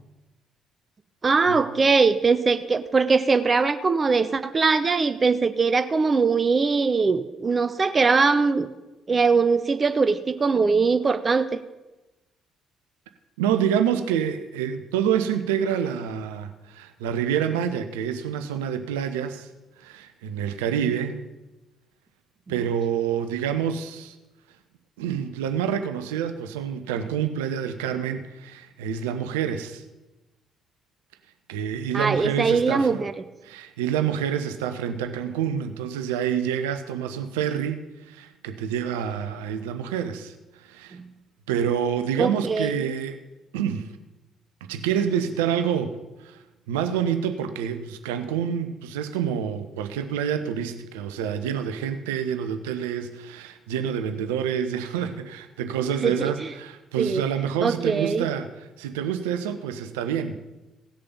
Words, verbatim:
Ah, ok, pensé que, porque siempre hablan como de esa playa y pensé que era como muy, no sé, que era mm, eh, un sitio turístico muy importante. No, digamos que eh, todo eso integra la, la Riviera Maya, que es una zona de playas en el Caribe, pero digamos, las más reconocidas pues son Cancún, Playa del Carmen e Isla Mujeres, que Isla Ah, esa Mujeres isla está, Mujeres. Isla Mujeres está frente a Cancún, entonces ya ahí llegas, tomas un ferry que te lleva a, a Isla Mujeres. Pero Ok. digamos que si quieres visitar algo más bonito, porque pues, Cancún pues, es como cualquier playa turística, o sea, lleno de gente, lleno de hoteles, lleno de vendedores, lleno de, de cosas de esas, pues a lo Sí, mejor si ok. te gusta, si te gusta eso, pues está bien.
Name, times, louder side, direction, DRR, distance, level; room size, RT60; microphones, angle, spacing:
voice 1, 1.2-8.7 9.1-11.6 31.9-33.1 42.2-42.9 56.0-56.5 57.0-57.3 57.6-58.3, right 4 dB, 30° right, 12 dB, 0.6 m, -21 dB
voice 2, 13.4-19.5 19.8-21.2 22.5-24.1 25.0-29.8 31.5-33.1 33.4-37.8 38.1-41.0 41.5-43.2 43.5-43.9 44.7-46.0 46.2-46.4 46.7-58.5 58.8-60.4, right 8 dB, 70° right, 9 dB, 0.6 m, -27 dB
16.5 x 6.7 x 5.2 m, 1.1 s
figure-of-eight pair, 45°, 0 cm